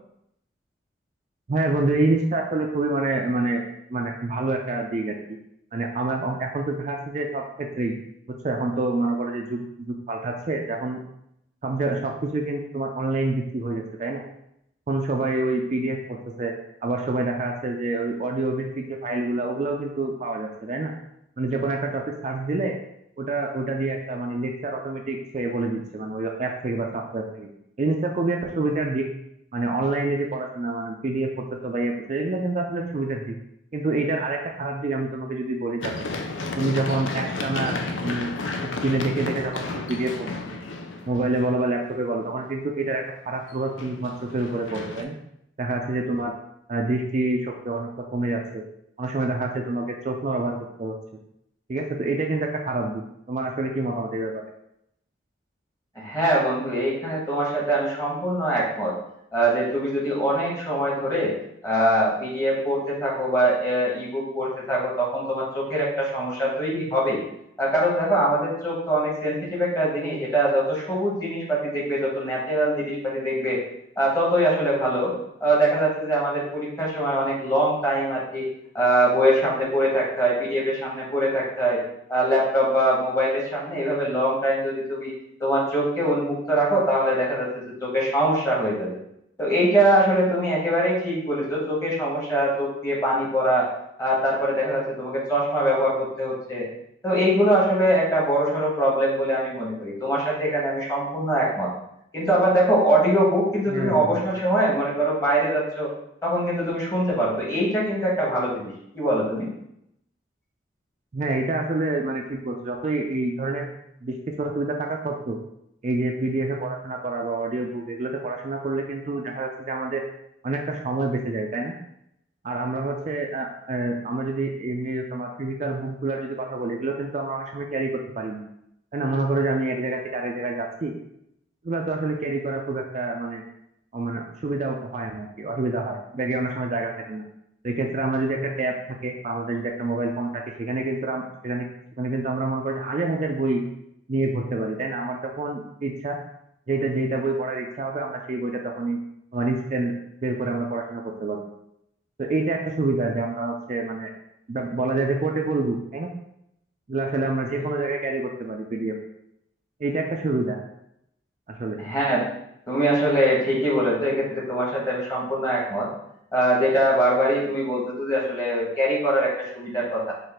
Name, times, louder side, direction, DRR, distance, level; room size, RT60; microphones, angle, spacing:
voice 1, 1.5-3.6 3.9-5.2 5.7-7.9 8.3-11.0 11.6-14.2 14.9-16.5 16.8-20.9 21.4-22.8 23.2-27.5 27.8-29.1 29.5-31.3 31.6-33.4 33.7-35.9 36.6-37.8 38.0-38.3 38.8-40.6 41.1-45.2 45.6-46.3 46.7-48.6 49.0-50.9 51.7-53.0 53.3-54.4 103.7-104.2 111.1-113.7 114.0-115.4 115.8-120.0 120.4-121.8 122.4-128.4 128.9-130.9 131.6-133.4 133.9-137.2 137.6-138.7 139.0-141.7 142.0-143.6 144.1-146.2 146.7-149.0 149.3-149.9 150.2-151.4 152.2-154.1 154.5-156.1 156.9-158.9 159.8-160.6 161.5-161.8, right 2 dB, 35° right, 2 dB, 0.4 m, -27 dB
Run, 35.8-41.7 43.5-45.0, left 3 dB, 90° left, 0.5 m, -32 dB
voice 2, 55.9-58.9 59.3-61.3 61.6-67.2 67.6-73.6 74.0-75.1 75.4-78.5 78.7-81.8 82.1-85.1 85.4-89.0 89.4-93.7 94.0-96.7 97.0-101.7 102.1-105.9 106.2-109.5 161.8-162.3 162.7-165.9 166.3-170.1, right 1 dB, 15° left, -4 dB, 1.3 m, -23 dB
4.7 x 2.5 x 4.3 m, 0.77 s
head